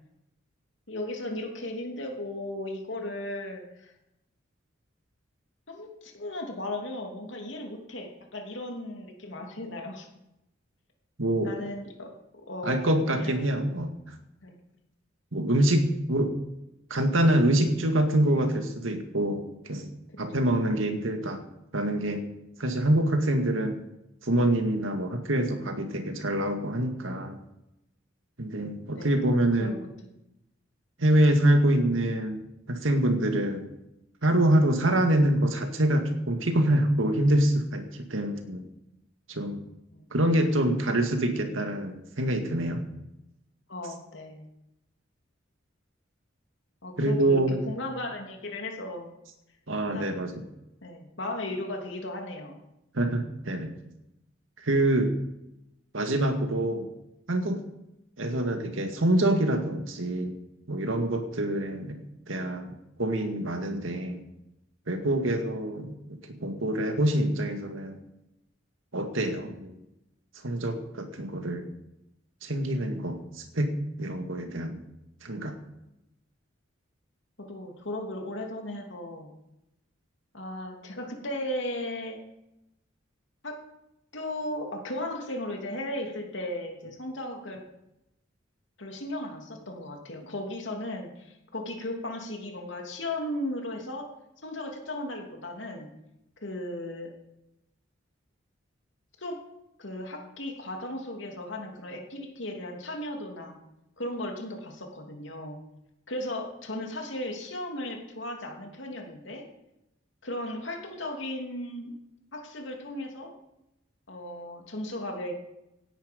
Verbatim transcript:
여기선 이렇게 힘들고 이거를 한국 친구들한테 말하면 뭔가 이해를 못해. 약간 이런 느낌 아시나요? 뭐, 나는 어, 알 것 어, 같긴 해요. 어, 네. 뭐 음식, 뭐, 간단한 의식주 같은 거가 될 수도 있고, 이렇게 앞에 그쵸. 먹는 게 힘들다라는 게 사실 한국 학생들은 부모님이나 뭐 학교에서 밥이 되게 잘 나오고 하니까. 근데 어떻게 네, 그런 보면은 것 같아요. 해외에 살고 있는 학생분들은 하루하루 살아내는 것 자체가 조금 피곤하고 힘들 수가 있기 때문에 좀 그런 게 좀 다를 수도 있겠다라는 생각이 드네요. 어, 네. 어, 그래도 이렇게 그리고, 공감 가는 얘기를 해서 아, 네, 참, 맞아요. 네, 마음의 위로가 되기도 하네요. 네네. 그, 마지막으로 한국에서는 되게 성적이라든지 뭐 이런 것들에 대한 고민이 많은데 외국에서 이렇게 공부를 해보신 입장에서는 어때요? 성적 같은 거를 챙기는 거, 스펙 이런 거에 대한 생각. 저도 졸업을 오래전에 해서, 아, 제가 그때 학교, 아, 교환학생으로 이제 해외에 있을 때 이제 성적을 별로 신경을 안 썼던 것 같아요. 거기서는, 거기 교육 방식이 뭔가 시험으로 해서 성적을 채점한다기보다는 그 수업, 그 학기 과정 속에서 하는 그런 액티비티에 대한 참여도나 그런 거를 좀 더 봤었거든요. 그래서 저는 사실 시험을 좋아하지 않는 편이었는데 그런 활동적인 학습을 통해서 어, 점수가 매,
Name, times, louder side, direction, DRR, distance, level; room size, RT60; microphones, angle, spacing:
voice 1, 0.9-3.9 5.7-10.1 11.4-12.1 12.5-13.5 14.4-14.6 17.5-17.7 18.2-18.5 20.3-20.6 28.9-29.2 29.6-30.1 39.9-40.1 43.7-44.4 46.8-49.1 49.9-50.3 50.8-52.6 77.4-79.3 80.3-82.2 83.4-83.6 84.1-87.6 88.8-94.1 94.4-95.9 96.4-97.1 99.2-99.4 99.8-103.6 104.0-105.6 106.1-109.5 110.2-111.9 112.3-113.3 114.1-115.3, left 1 dB, 65° left, 2 dB, 2.9 m, -36 dB
voice 2, 11.2-11.5 12.6-13.9 15.3-16.4 16.9-19.9 20.2-21.4 21.7-22.3 22.6-23.9 24.2-27.4 28.4-29.8 31.0-33.7 34.2-38.6 39.3-39.6 40.1-42.8 47.0-47.7 49.7-50.4 52.9-53.7 54.6-55.2 55.9-56.9 57.3-57.7 58.2-60.4 60.7-62.0 62.3-62.7 63.0-64.3 64.9-68.0 68.9-69.7 70.4-71.7 72.4-74.8 75.2-75.6, right 1 dB, 85° right, 6 dB, 2.1 m, -25 dB
17.0 x 10.5 x 5.3 m, 0.87 s
head